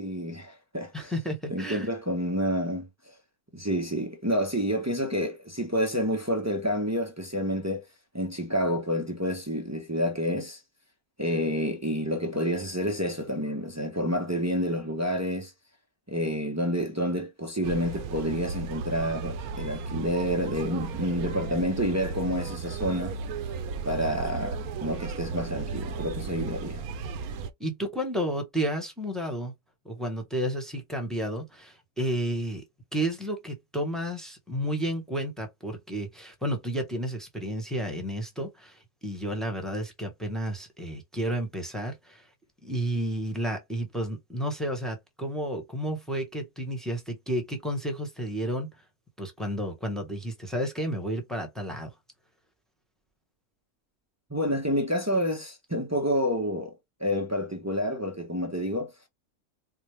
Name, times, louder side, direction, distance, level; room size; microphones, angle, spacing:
voice 1, 0.0-1.1 1.5-2.9 3.5-7.8 8.1-10.6 11.2-15.5 16.1-23.2 23.8-26.8 54.3-56.7 57.0-58.9, equal, 20° right, 0.4 m, -29 dB
voice 2, 0.9-1.9 27.6-29.5 29.8-32.6 32.9-42.2 42.6-48.7 49.2-51.9, equal, ahead, 0.9 m, -31 dB
sound 1, 17.6-27.5, right 5 dB, 80° right, 1.1 m, -35 dB
4.5 x 2.1 x 3.2 m
omnidirectional pair, 1.5 m